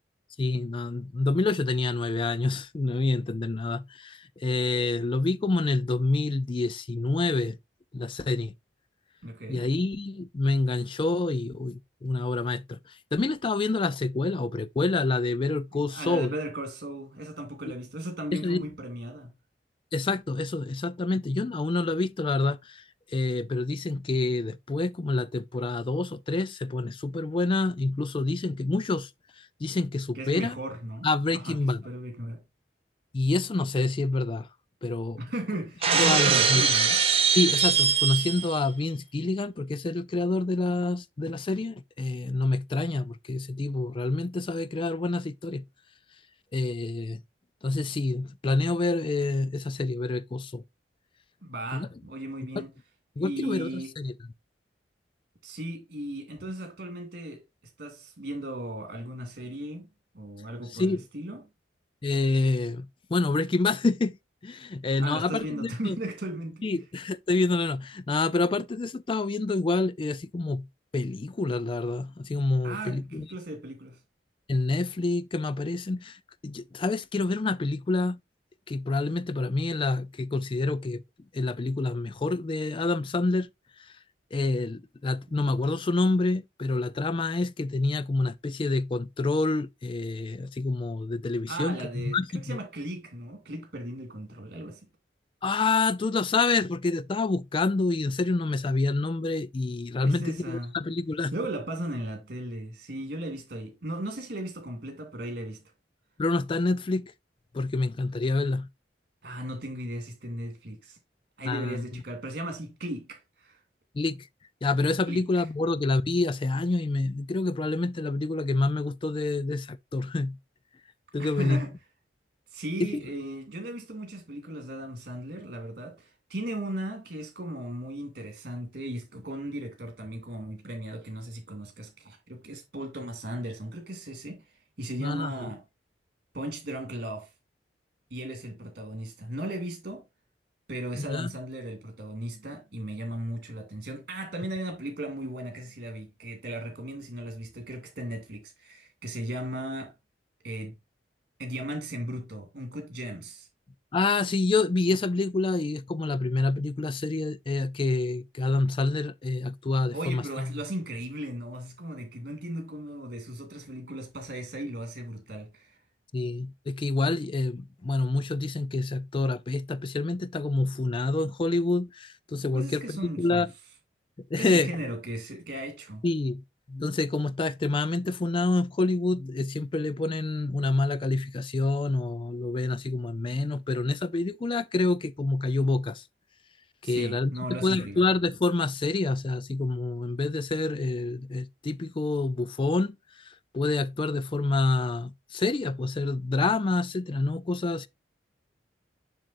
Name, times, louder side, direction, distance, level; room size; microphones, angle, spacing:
voice 1, 0.4-7.6 7.9-8.5 9.5-12.8 13.1-16.3 18.3-18.6 19.9-22.8 23.1-29.1 29.4-30.6 31.0-31.8 33.1-34.5 34.8-35.2 36.0-36.6 37.4-45.6 46.5-47.2 47.6-50.6 51.7-51.9 52.6-52.7 53.2-54.1 60.7-61.0 62.0-64.1 64.4-66.0 66.6-70.6 70.9-73.3 74.5-76.2 76.4-78.2 78.7-81.0 81.3-83.5 84.3-92.6 95.4-101.3 106.2-107.1 107.5-108.7 111.5-111.8 114.0-114.3 114.6-120.4 121.1-121.6 122.8-122.9 135.0-135.5 141.0-141.3 153.9-160.5 166.1-173.5 174.3-174.7 176.0-176.4 176.7-186.0 186.8-197.9, left 3 dB, 30° left, 0.3 m, -27 dB
voice 2, 9.2-9.7 15.7-19.3 30.1-31.1 31.3-31.6 31.8-32.4 35.2-37.0 51.4-52.7 53.2-53.9 55.4-57.4 57.8-59.9 60.1-61.4 65.0-66.6 72.6-74.0 91.5-94.8 100.0-100.7 101.3-105.6 109.2-111.0 111.4-113.6 115.1-115.2 121.2-121.7 122.5-134.4 134.8-135.6 136.3-137.3 138.1-140.0 140.7-149.9 150.4-150.7 151.4-153.5 159.9-165.8 172.5-173.5 174.4-176.0 186.8-188.0, right 1 dB, 55° right, 2.4 m, -36 dB
Shatter, 35.8-38.6, right 6 dB, 35° right, 1.2 m, -22 dB
7.3 x 6.4 x 2.5 m
head